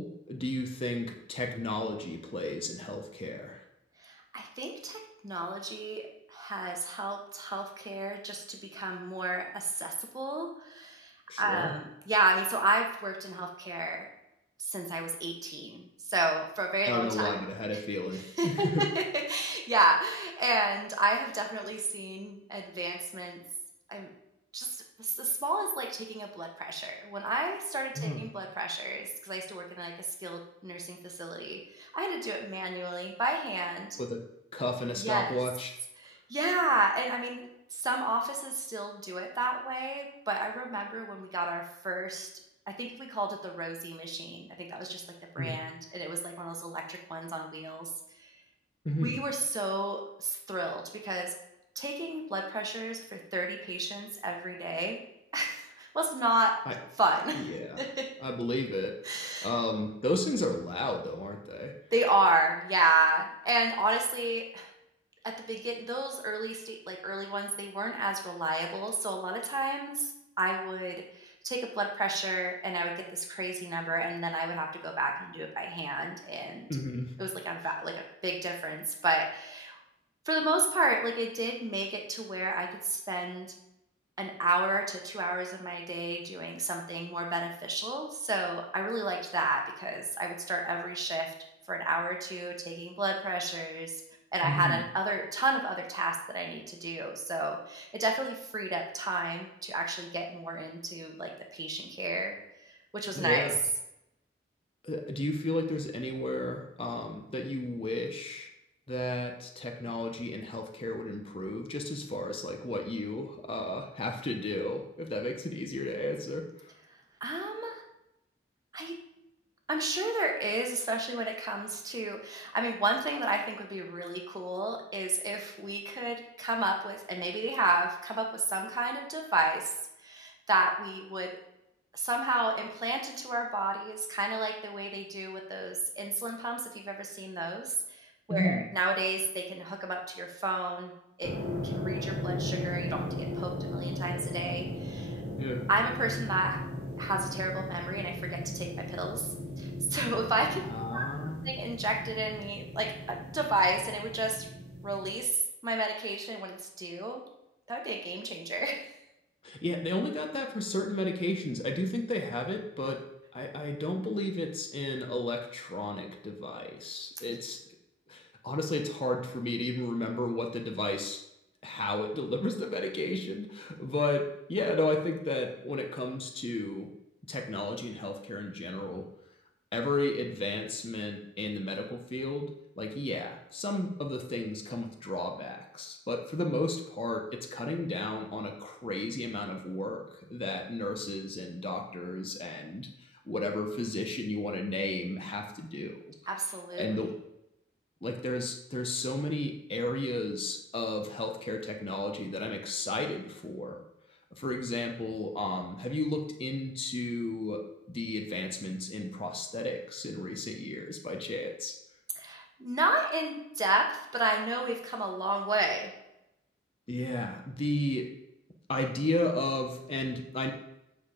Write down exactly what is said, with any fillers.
do you think technology plays in healthcare? I think technology has helped healthcare just to become more accessible. Um, Sure. yeah, I mean, so I've worked in healthcare since I was eighteen, so for a very I don't long know why, time. but I had a feeling. Yeah, and I have definitely seen advancements. I'm just as as small as like taking a blood pressure. When I started taking Mm. blood pressures, because I used to work in like a skilled nursing facility, I had to do it manually by hand. With a cuff and a stopwatch? Yes. Yeah, and I mean, some offices still do it that way, but I remember when we got our first, I think we called it the Rosie machine. I think that was just like the Mhm. brand, and it was like one of those electric ones on wheels. We were Mhm. so s- thrilled because taking blood pressures for thirty patients every day was not I fun. Yeah, I believe it. Um, those things are loud though, aren't they? They are, yeah. And honestly, at the begin those early sta like, early ones, they weren't as reliable, so a lot of times, I would take a blood pressure, and I would get this crazy number, and then I would have to go back and do it by hand, and it Mhm. was, like, a va like, a big difference, but for the most part, like, it did make it to where I could spend an hour to two hours of my day doing something more beneficial, so I really liked that because I would start every shift for an hour or two taking blood pressures, and I had an Mhm. other ton of other tasks that I need to do, so it definitely freed up time to actually get more into, like, the patient care, which was Yeah. nice. Uh, do you feel like there's anywhere, um, that you wish that technology in healthcare would improve, just as far as, like, what you, uh, have to do, if that makes it easier to answer? Um, I I'm sure there is, especially when it comes to, I mean, one thing that I think would be really cool is if we could come up with, and maybe they have, come up with some kind of device that we would somehow implant into our bodies, kind of like the way they do with those insulin pumps, if you've ever seen those, where Mhm. nowadays they can hook them up to your phone. It can read your blood sugar. You don't have to get poked a million times a day. Yeah. I'm a person that has a terrible memory and I forget to take my pills. So if I could Ah. something injected in me, like a device, and it would just release my medication when it's due, that would be a game changer. Yeah, they only got that for certain medications. I do think they have it, but I I don't believe it's an electronic device. It's honestly, it's hard for me to even remember what the device how it delivers the medication, but, yeah, no, I think that when it comes to technology and healthcare in general, every advancement in the medical field, like, yeah, some of the things come with drawbacks, but for the most part, it's cutting down on a crazy amount of work that nurses and doctors and whatever physician you wanna name have to do. And the Absolutely. like, there's there's so many areas of healthcare technology that I'm excited for. For example, um, have you looked into the advancements in prosthetics in recent years by chance? Not in depth, but I know we've come a long way. Yeah, the idea of and I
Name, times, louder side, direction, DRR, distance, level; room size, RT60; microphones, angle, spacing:
voice 1, 0.0-3.6 11.3-11.7 16.8-18.8 27.9-28.2 34.0-34.2 34.5-35.7 45.4-45.6 48.8-49.2 56.7-56.8 57.4-57.8 58.2-61.7 76.7-77.1 94.4-94.8 103.1-103.6 104.8-108.5 108.9-116.7 138.3-138.6 145.3-145.6 150.7-151.5 159.4-163.0 163.3-167.6 168.1-171.2 171.6-174.2 174.5-176.9 177.3-179.0 179.7-196.0 196.8-197.1 198.0-203.8 204.3-207.6 207.9-211.7 216.9-218.1 218.7-220.5, left 1 dB, 30° left, 4 dB, 0.9 m, -33 dB
voice 2, 4.0-6.0 6.3-11.1 11.4-14.1 14.6-17.4 18.1-23.4 23.9-24.1 24.5-29.9 30.2-33.9 35.0-35.3 36.0-42.3 42.8-45.0 45.3-47.9 48.2-48.3 49.0-51.3 51.7-55.0 55.3-56.6 57.0-57.5 57.8-58.0 59.0-59.5 61.9-64.7 65.2-70.1 70.4-76.7 77.2-77.9 78.2-79.8 80.3-83.5 84.2-91.3 91.7-94.0 94.3-102.3 102.6-103.5 117.2-117.8 118.7-118.9 119.7-129.7 130.0-131.3 131.9-140.9 141.2-141.3 141.6-143.1 143.3-145.2 145.7-146.6 147.0-149.3 149.6-150.6 150.9-151.0 151.4-154.5 154.8-157.2 157.7-158.9 196.3-197.0 212.2-215.9, right 2 dB, 20° right, 3 dB, 1.2 m, -32 dB
sound 1, 141.2-155.2, left 1 dB, 85° right, 2.0 m, -37 dB
8.1 x 6.6 x 5.0 m, 0.83 s
head